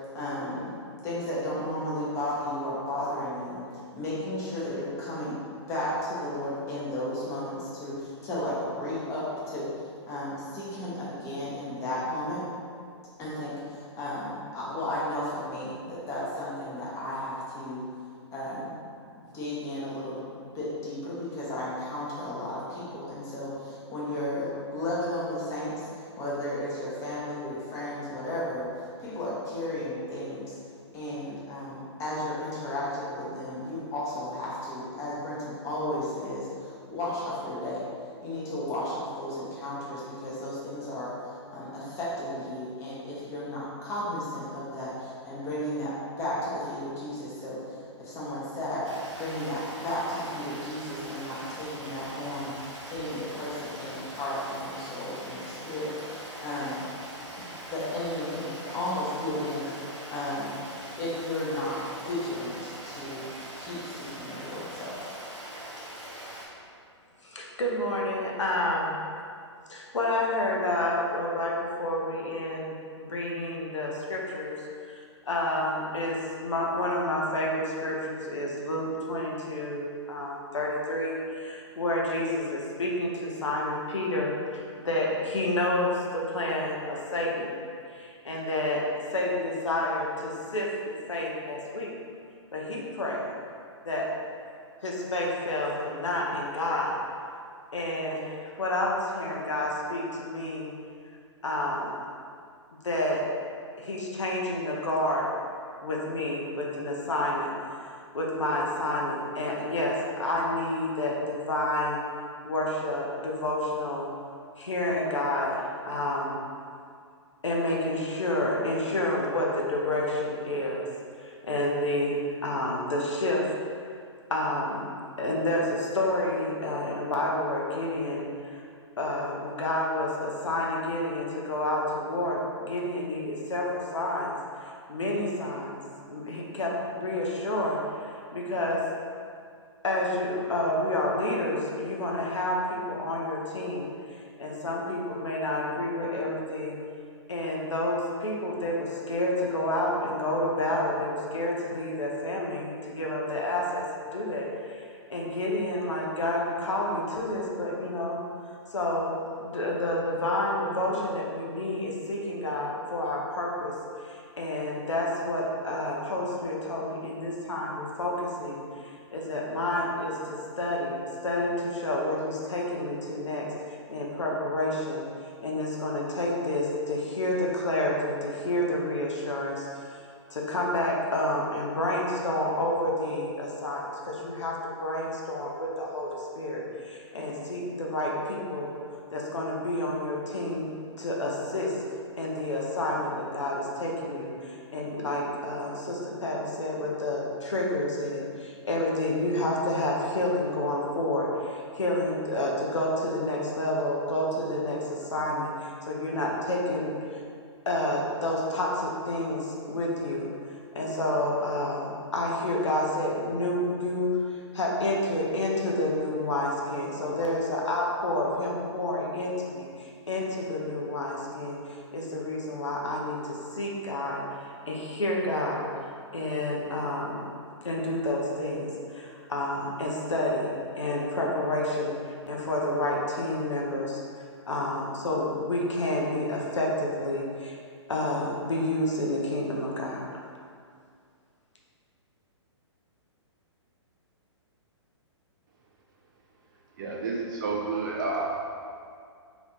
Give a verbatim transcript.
um, things that don't normally bother you are bothering you, making sure that you're coming back to the Lord in those moments to to like re-up, to um, seek Him again in that moment. And I think, um, well, I know for me that that's something that I have to um, dig in a little bit deeper, because I encounter a lot of people. And so when you're loving on the saints, whether it's your family, your friends, whatever, people are carrying things. And um, as you're interacting with them, you also have to, as Brenton always says, wash off your day. You need to wash off those encounters, because those things are um, affecting you. And if you're not cognizant of that and bringing that back to the feet of Jesus, so if someone's sad, bringing that back to the feet of Jesus and not taking that on in your person, in your heart, in your soul, in your spirit, um, the enemy can almost do it um, if you're not vigilant to keep seeking the Lord. So. Good morning. Um, what I heard uh, right before we end reading the scriptures um, is my, one of my favorite scriptures is Luke twenty-two, um, thirty-three, where Jesus is speaking to Simon Peter that he knows the plan of Satan, and that Satan desired to sift his faith as wheat, but he prayed that his faith failed not in God. And what I was hearing God speak to me, um, that He's changing the guard with me, with an assignment, with my assignment. And yes, I need that divine worship, devotional, hearing God, um, and making sure, ensuring what the direction is, and the um, the shift. Um, and there's a story uh, in the Bible where Gideon, uh, God was assigning Gideon to go out to war. Gideon needed several signs, many signs. He kept reassuring, because as you, uh, we are leaders, you're going to have people on your team, and some people may not agree with everything. And those people, they were scared to go out and go to battle. They were scared to leave their family, to give up their assets to do that. And Gideon, like, God, you called me to this, but, you know, so the, the divine devotion that we need is seeking God for our purpose. And that's what uh, Holy Spirit told me in this time we're focusing, is that mine is to study, study to show what He's taking me to next in preparation. And it's going to take this to hear the clarity, to hear the reassurance, to come back um, and brainstorm over the assignments, because you have to brainstorm with the Holy Spirit and seek the right people that's going to be on your team to assist in the assignment that God is taking you. And like uh, Sister Patty said, with the triggers and everything, you have to have healing going forward. Healing uh, to go to the next level, go to the next assignment, so you're not taking uh, those toxic things with you. And so um, I hear God say, "New, you have entered into the new wineskin." So there is an outpour of Him pouring into me, into the new wineskin. Is the reason why I need to seek God and hear God and um, and do those things. Um, and study and preparation, and for the right team members, um, so we can be effectively uh, be used in the kingdom of God. Yeah, this is so good. Uh,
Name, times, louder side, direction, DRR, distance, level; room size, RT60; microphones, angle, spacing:
voice 1, 0.1-3.6 3.9-5.4 5.7-9.7 10.1-12.5 13.2-17.8 18.3-18.7 19.2-20.2 20.5-28.7 29.0-30.6 30.9-37.9 38.2-48.9 49.2-56.8 57.4-60.6 61.0-63.3 63.6-65.0, left 1 dB, 20° left, -7 dB, 0.8 m, -34 dB
Stream, 48.8-66.5, right 1 dB, 75° right, 0.7 m, -42 dB
voice 2, 67.2-69.0 69.7-74.6 74.9-87.6 87.9-88.8 89.1-92.0 92.5-93.3 93.8-94.1 94.8-96.9 97.7-100.7 101.4-101.9 102.7-103.2 103.8-105.3 105.8-107.5 108.1-112.0 112.4-114.1 114.6-116.4 117.4-120.8 121.2-123.5 124.3-124.9 125.2-128.6 129.0-134.4 134.6-135.8 136.1-138.8 139.8-143.9 144.1-146.8 147.3-158.2 158.7-163.7 164.0-173.5 173.9-175.0 175.4-179.7 180.3-188.7 189.1-191.8 192.2-207.2 207.7-210.3 210.7-214.2 214.5-225.6 226.1-227.3 227.6-234.0 234.4-237.6 237.9-240.0, left 1 dB, 75° left, -2 dB, 0.6 m, -29 dB
voice 3, 246.8-248.4, right 3 dB, 40° right, -2 dB, 0.5 m, -30 dB
3.1 x 3.0 x 2.5 m, 2.2 s
figure-of-eight pair, 120°, 15 cm